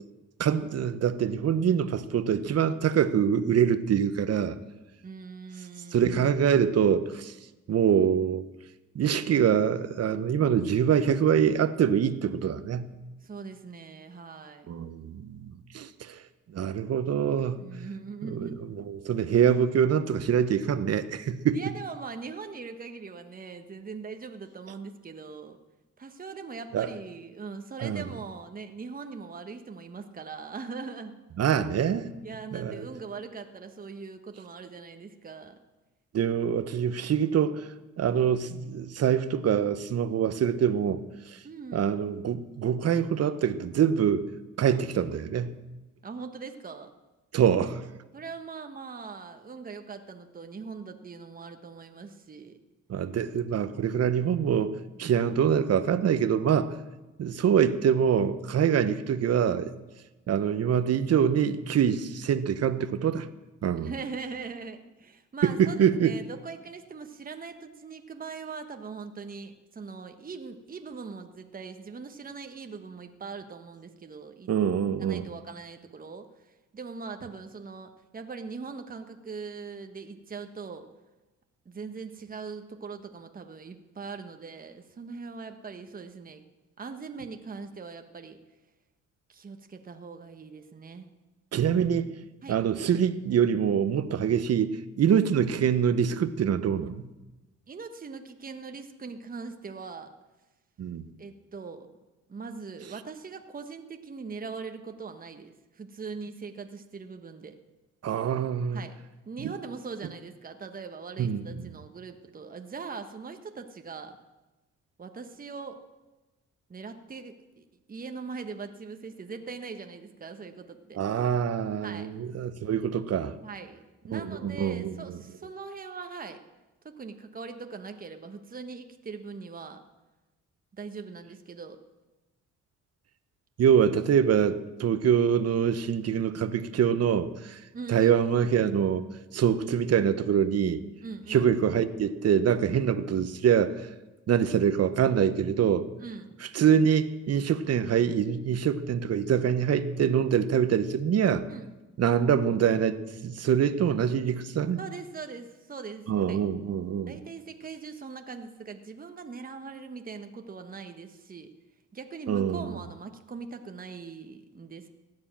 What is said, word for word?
かだって日本人のパスポートは一番高く売れるっていうから、うーそれ考ん。えると、もう意識があの今のじゅうばい、ひゃくばいあってもいいってことだね。そうですね、はい。うん、なるほど。うんうんもうその部屋募をなんとかしないといかんね。いや、でもまあ、日本にいる限りはね、全然大丈夫だと思うんですけど、多少でもやっぱあ、り、うん、それでうん、もね、日本にも悪い人もいますから。まあね。いや、なんで運が悪かったらそういうこともあるじゃないですか。で、私不思議とあのす財布とかスマホ忘れてもうん。あの ご, ごかいほどあったけど全部帰ってきたんだよね。あ、本当ですか？そう。それはまあまあ、運が良かったのと、日本だっていうのもあると思いますし。まあ、で、まあ、これから日本も治安どうなるかわかんないけど、まあ、そうは言っても、海外に行くときは、あの、今まで以上に注意せんといかんってことだ。うん。まあそうですね、どこ行くにしても知らない土地に行く場合は多分本当にそのいい、いい部分も絶対自分の知らないいい部分もいっぱいあると思うんですけど、い行うんかないとわうんからないところでもまあ多分そのやっぱり日本の感覚で行っちゃうと全然違うところとかも多分いっぱいあるので、その辺はやっぱりそうですね、安全面に関してはやっぱり気をつけた方がいいですね。ちなみに、はい。あの、スリよりももっと激しい命の危険のリスクっていうのはどうなの？命の危険のリスクに関しては、うん。えっと、まず私が個人的に狙われることはないです。普通に生活してる部分で。ああ、はい。日本でもそうじゃないですか。例えば悪うい人たちん。のグループと、あ、じゃあその人たちが私を狙って家の前で待ち伏せして絶対ないじゃないですか。そういうことって。ああ、はい。そういうことか。はい。なのうんうんで、そ、うんその辺は、はい。特に関わりとかなければ、普通に生きてる分には大丈夫なんですけど、要は例えば東京の新宿の歌舞伎町のうん、台湾マフィアの巣窟みたいなところにうん、うん、ひょこひょこ入っていってなんか変なことすりゃ何されるかわかんないけれど、うん。普通に飲食店入飲食店とか居酒屋に入って飲んだり食べたりするにはうん。何ら問題ない。それと同じ理屈だね。そうです、そうです、そうです。はい。うんうんうんうん。大体世界中そんな感じですが、自分が狙われるみたいなことはないですし、逆にう向こうもあのん巻き込みたくないんです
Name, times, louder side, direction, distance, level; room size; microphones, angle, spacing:
voice 1, 0.4-4.6 5.9-7.3 7.7-8.4 8.9-12.9 14.7-16.2 16.5-17.7 18.2-21.6 26.7-26.9 27.8-28.0 31.4-32.1 32.5-32.9 36.1-37.7 38.0-41.0 41.3-41.4 41.7-44.3 44.6-45.6 47.3-47.8 52.9-56.8 57.2-59.7 60.3-63.3 63.6-63.9 65.4-66.2 74.5-75.3 91.5-92.1 92.5-97.1 100.8-101.0 108.0-108.8 109.4-109.5 111.2-111.7 121.0-123.3 124.1-125.2 133.6-137.6 137.9-139.1 139.3-140.8 141.3-143.9 144.3-145.9 146.4-151.4 152.0-154.8 156.1-157.1 162.3-162.7, right 8 dB, 55° right, 1.0 m, -25 dB
voice 2, 5.0-6.1 13.2-14.7 17.6-18.6 21.5-25.6 26.0-31.1 32.2-35.5 41.4-41.9 46.0-46.9 48.1-52.6 63.8-74.5 75.0-76.3 76.7-80.9 81.6-86.4 86.8-88.4 89.3-91.1 92.4-92.6 97.7-100.1 101.2-101.9 102.3-107.6 108.7-108.9 109.3-114.2 115.0-115.8 116.7-121.0 121.8-122.1 123.4-126.4 126.8-129.8 130.7-131.8 137.7-138.1 141.0-141.4 146.0-146.4 151.5-151.7 154.8-156.4 157.1-161.5 161.9-164.9, right 5 dB, 30° right, 1.2 m, -41 dB
16.0 x 9.7 x 7.5 m
cardioid pair, 90°, 30 cm